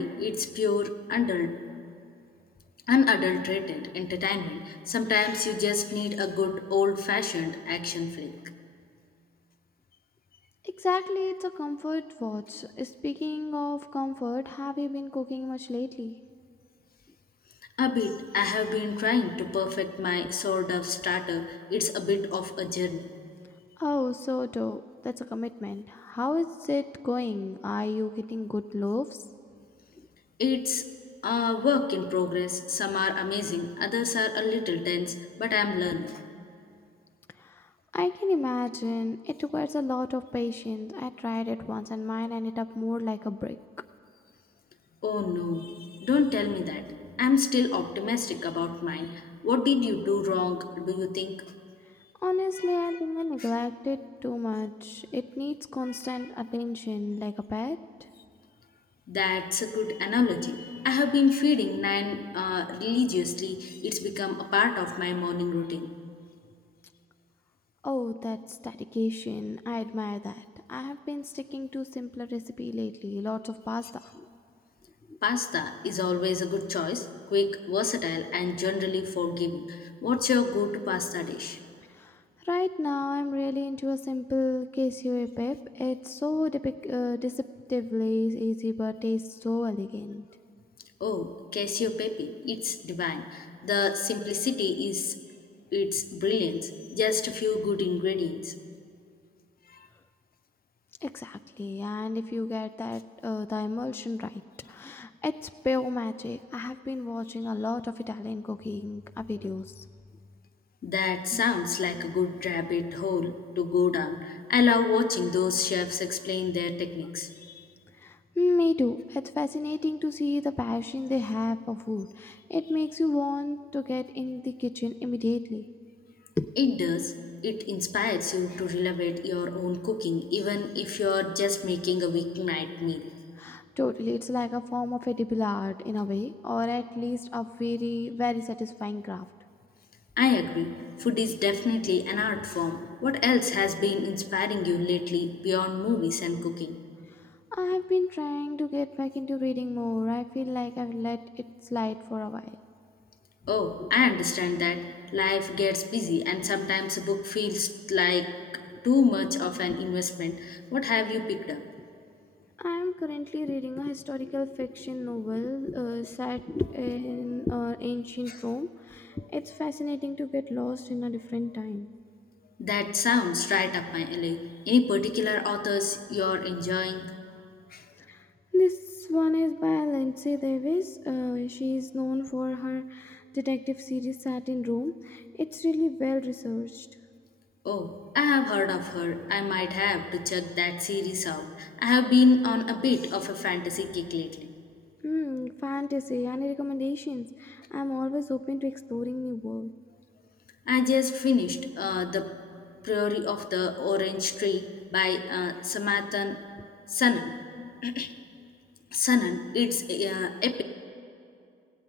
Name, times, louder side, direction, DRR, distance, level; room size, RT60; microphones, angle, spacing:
voice 1, 0.0-1.6 2.9-8.3 17.8-23.1 30.4-30.8 31.2-36.2 45.0-46.8 47.2-51.3 52.6-53.0 53.4-53.5 55.9-56.3 59.1-65.9 75.2-81.6 91.0-95.1 95.7-98.5 99.7-99.8 110.8-117.3 117.5-117.6 126.6-127.1 127.4-133.1 140.2-146.8 153.5-158.3 158.8-161.6 168.3-168.4 169.1-169.2 172.6-177.3 177.7-177.8 187.6-194.5 200.7-202.3 202.8-204.7 204.9-206.4 206.9-207.3 207.8-208.1 208.9-210.6, left 5 dB, 55° left, 9 dB, 0.9 m, -27 dB
voice 2, 10.6-16.1 23.8-29.2 37.4-43.6 52.2-58.1 67.8-74.3 75.1-75.2 81.9-87.4 87.7-90.2 101.0-104.4 104.7-109.9 111.3-111.4 118.0-125.7 126.4-126.5 133.4-139.3 147.1-151.2 151.6-152.5 153.8-153.9 162.6-171.9 178.0-178.3 178.5-186.9 195.0-199.7, left 3 dB, 10° left, 10 dB, 0.3 m, -31 dB
16.5 x 16.5 x 3.9 m, 2.4 s
cardioid pair, 70°, 18 cm